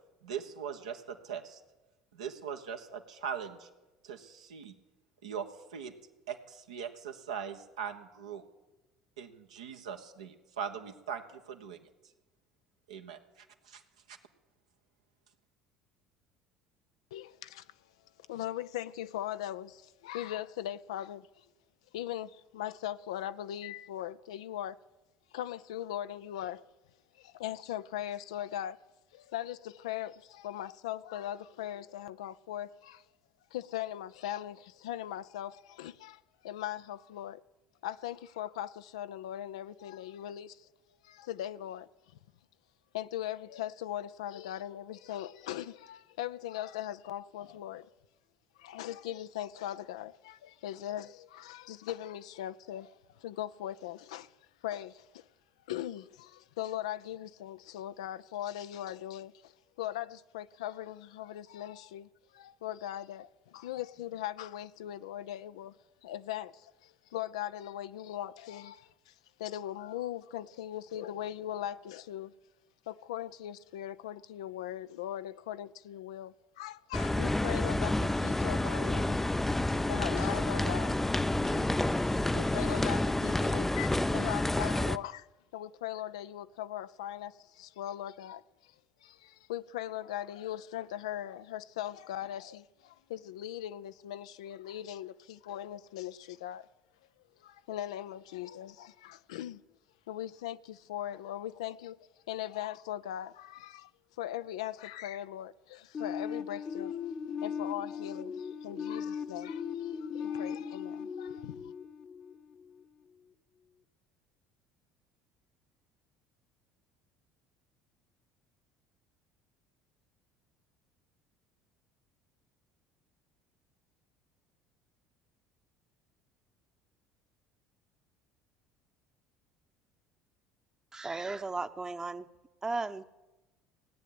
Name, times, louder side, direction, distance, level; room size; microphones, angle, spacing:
voice 1, 0.2-1.6 2.1-3.7 4.0-4.7 5.2-5.9 6.3-8.4 9.2-11.9 12.9-13.8 14.1-14.2, right 7 dB, 80° right, 1.3 m, -41 dB
voice 2, 17.1-17.7 18.3-21.4 21.9-24.8 25.3-26.6 27.2-28.8 29.1-33.0 33.5-37.4 37.8-40.7 41.0-41.9 42.9-47.9 48.6-54.3 54.6-55.3 55.7-59.5 59.8-65.7 66.0-69.1 69.4-72.3 72.9-79.3 79.9-81.0 81.4-85.3 85.5-88.7 89.0-96.7 97.4-99.6 100.1-102.0 102.3-103.9 104.2-107.0 107.4-111.7, left 12 dB, 75° left, 0.5 m, -40 dB
sound 1, 76.9-85.0, left 1 dB, 10° left, 0.5 m, -29 dB
sound 2, 105.9-112.7, left 7 dB, 35° left, 1.0 m, -38 dB
voice 3, 130.9-132.3 132.6-133.0, right 3 dB, 20° right, 0.9 m, -35 dB
17.0 x 9.3 x 8.6 m
hypercardioid pair, 65°, 3 cm